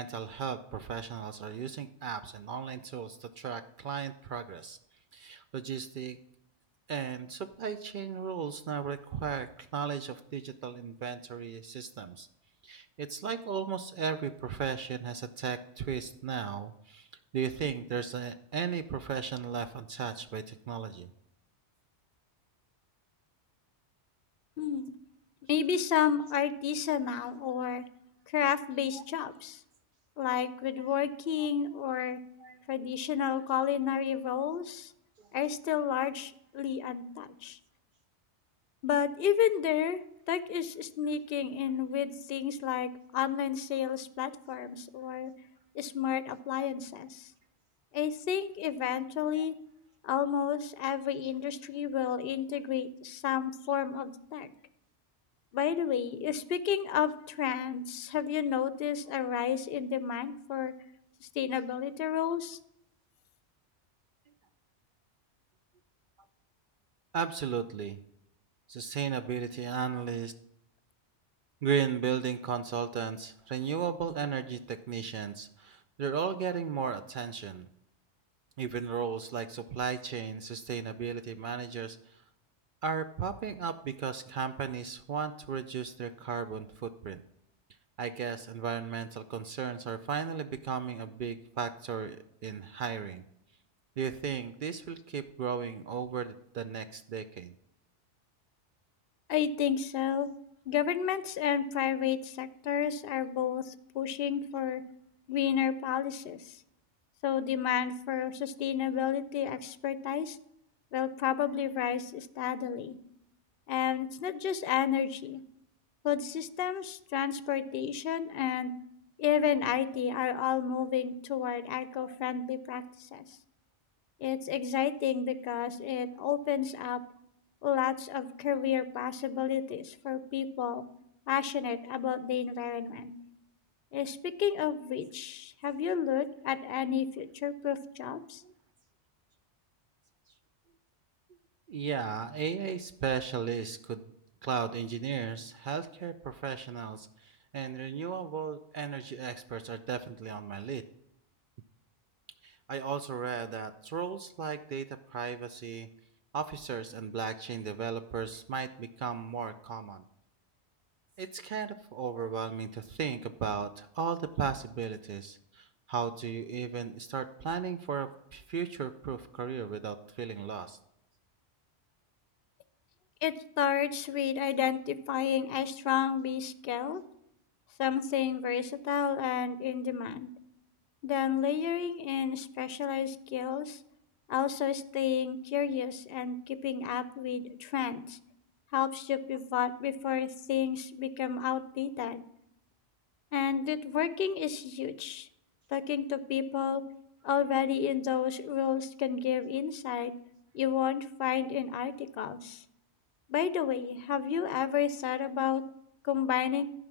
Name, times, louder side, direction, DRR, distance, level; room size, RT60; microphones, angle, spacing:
voice 1, 0.0-4.8 5.1-6.2 6.9-12.3 12.6-17.1 17.3-21.1 28.9-29.0 30.8-30.9 32.4-32.6 46.5-46.7 49.4-49.5 50.8-50.9 67.1-68.0 68.7-70.3 71.6-77.7 78.6-82.0 82.8-87.2 88.0-92.2 92.4-93.2 94.0-97.5 117.8-117.9 122.0-122.1 138.4-138.5 141.7-144.1 144.4-150.8 152.4-155.9 156.3-160.0 161.2-170.8 201.4-201.5, right 7 dB, 60° right, 10 dB, 0.6 m, -35 dB
voice 2, 24.6-24.9 25.5-27.8 28.3-29.6 30.2-32.2 32.7-34.9 35.3-37.6 38.8-40.0 40.3-45.3 45.7-47.3 47.9-49.5 50.0-54.5 55.5-60.7 61.2-62.6 99.3-100.3 100.7-104.8 105.3-106.5 107.2-110.4 110.9-113.0 113.7-115.4 116.0-118.7 119.2-123.2 124.2-127.0 127.6-130.8 131.3-133.1 133.9-138.4 173.2-177.0 177.8-180.3 181.0-183.8 184.3-188.2 188.7-192.2 193.3-195.3 195.7-196.8 197.2-200.1 200.5-202.6 203.3-205.6 206.0-206.6, left 9 dB, 60° left, 14 dB, 0.7 m, -31 dB
11.0 x 5.2 x 6.0 m, 0.78 s
omnidirectional pair, 1.2 m